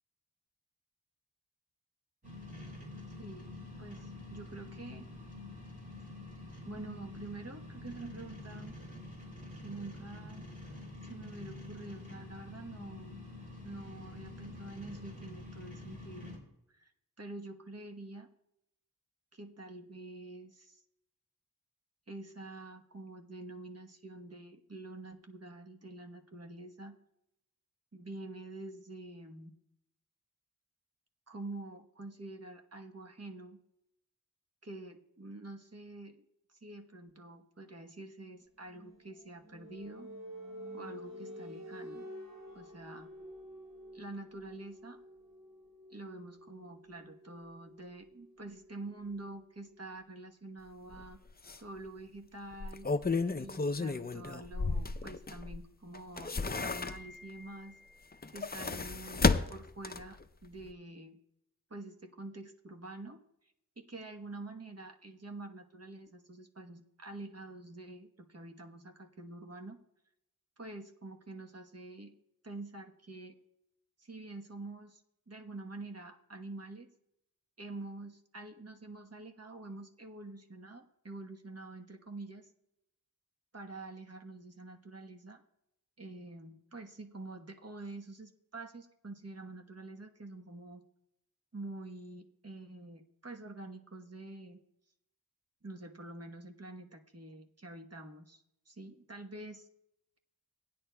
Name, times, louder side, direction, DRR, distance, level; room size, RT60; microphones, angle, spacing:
sound 1, 2.2-16.4, left 2 dB, 20° right, 3.7 m, -47 dB
voice 1, 3.2-3.5 3.8-5.0 6.6-8.7 9.6-10.4 11.0-13.2 13.6-16.4 16.7-16.9 17.2-18.3 19.3-20.8 22.1-27.0 27.9-29.5 31.3-33.6 34.6-36.2 36.5-40.1 40.7-42.1 42.5-43.1 43.9-45.0 45.9-51.2 51.6-52.9 53.4-57.8 58.3-61.2 61.7-63.2 63.8-69.8 70.6-72.2 72.4-73.4 74.0-75.0 75.3-76.9 77.6-82.5 83.5-85.4 86.0-90.8 91.5-94.6 95.6-99.7, right 2 dB, 45° right, 3 dB, 1.2 m, -47 dB
sound 2, 38.6-50.2, equal, 70° right, 3.0 m, -50 dB
sound 3, 50.9-51.1 51.5-51.6 52.5-55.6 55.9-57.3 58.1-60.2 60.6-60.7, left 3 dB, 25° left, 0.5 m, -32 dB
18.5 x 9.7 x 2.3 m, 0.82 s
wide cardioid pair, 40°, 35 cm